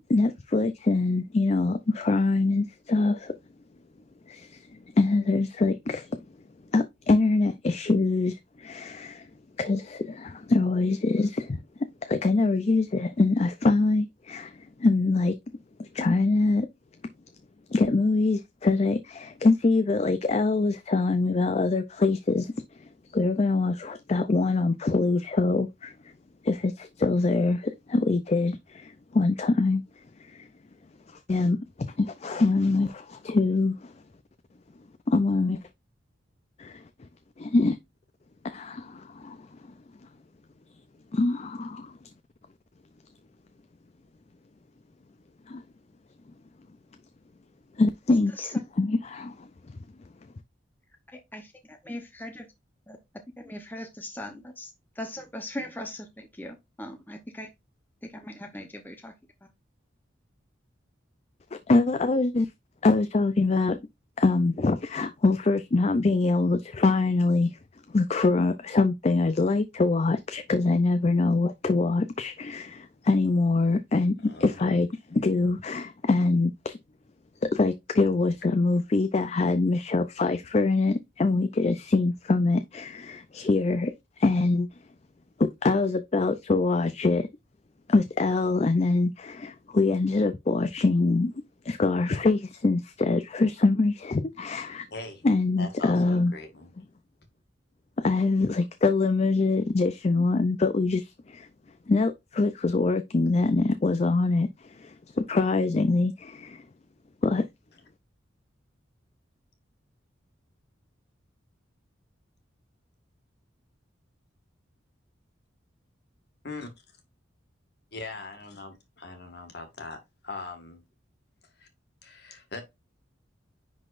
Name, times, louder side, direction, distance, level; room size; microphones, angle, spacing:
voice 1, 0.1-3.3 4.3-4.6 5.0-6.2 6.7-9.3 9.6-11.6 12.0-14.5 14.8-15.3 15.8-16.7 17.7-22.5 23.1-25.9 26.4-29.8 30.3-30.5 31.3-33.9 35.1-35.6 36.6-36.8 37.4-37.8 38.4-39.4 41.1-41.9 45.5-45.6 47.8-48.5 48.8-49.5 61.5-62.5 62.8-63.8 64.2-67.6 67.9-76.8 77.4-83.9 84.2-84.7 85.4-87.3 87.9-91.3 91.6-94.9 95.2-96.3 98.0-101.5 101.9-106.6 107.2-107.4, left 3 dB, 35° left, 0.4 m, -24 dB
voice 2, 48.3-48.6 51.1-52.5 52.9-53.0 53.4-57.5 58.0-59.1, left 1 dB, 10° left, 0.8 m, -40 dB
voice 3, 74.2-74.6 94.9-95.3 95.6-96.8 116.4-116.7 117.9-120.8 121.6-121.7 122.0-122.6, left 3 dB, 55° left, 1.7 m, -41 dB
9.9 x 3.9 x 2.5 m
head